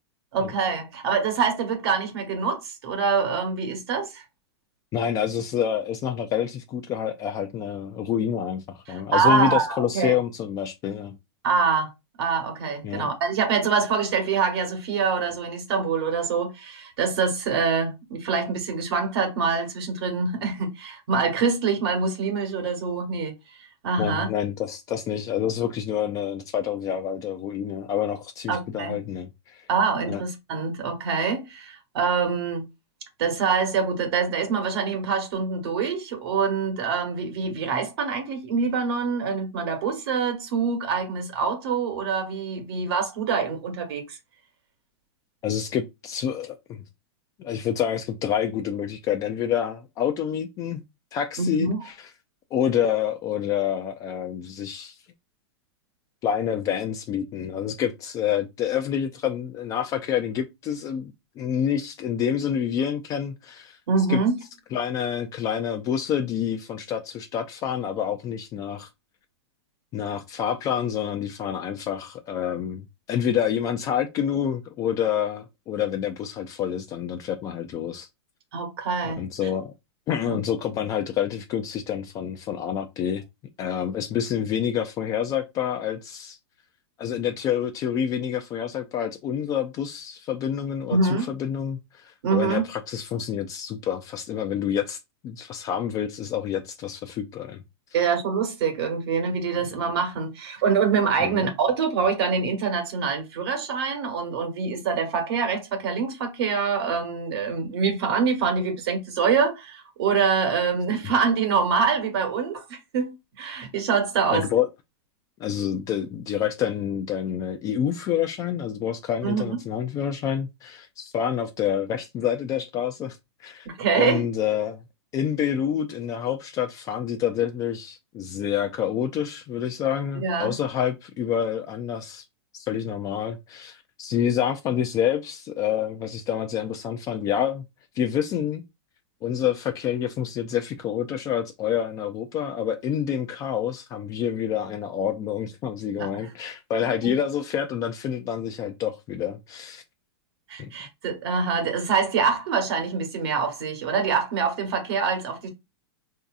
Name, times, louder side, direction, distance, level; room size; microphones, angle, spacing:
voice 1, 0.3-4.2 8.9-10.2 11.4-11.9 12.2-23.3 23.6-24.3 28.5-29.0 29.7-32.7 33.2-44.2 51.4-51.8 63.9-64.4 78.5-79.2 80.3-80.4 90.9-91.3 92.2-92.6 97.9-114.5 119.2-119.6 123.6-124.2 130.2-130.5 146.0-146.1 147.0-147.1 150.5-155.5, right 5 dB, 65° right, 1.1 m, -25 dB
voice 2, 4.9-11.2 12.8-13.1 24.0-29.6 30.1-30.2 45.4-46.8 47.4-50.8 51.1-52.1 52.5-55.0 56.2-63.8 64.1-64.2 64.7-68.9 69.9-78.1 79.0-79.7 80.1-83.2 83.6-86.4 87.0-95.0 95.2-97.6 101.2-101.5 111.0-111.1 114.3-114.7 115.4-123.7 123.9-124.8 125.1-132.2 132.5-137.6 138.0-138.6 139.2-149.8 150.6-150.7, left 9 dB, 25° left, 0.3 m, -28 dB
4.4 x 2.7 x 2.4 m
hypercardioid pair, 140°, 14 cm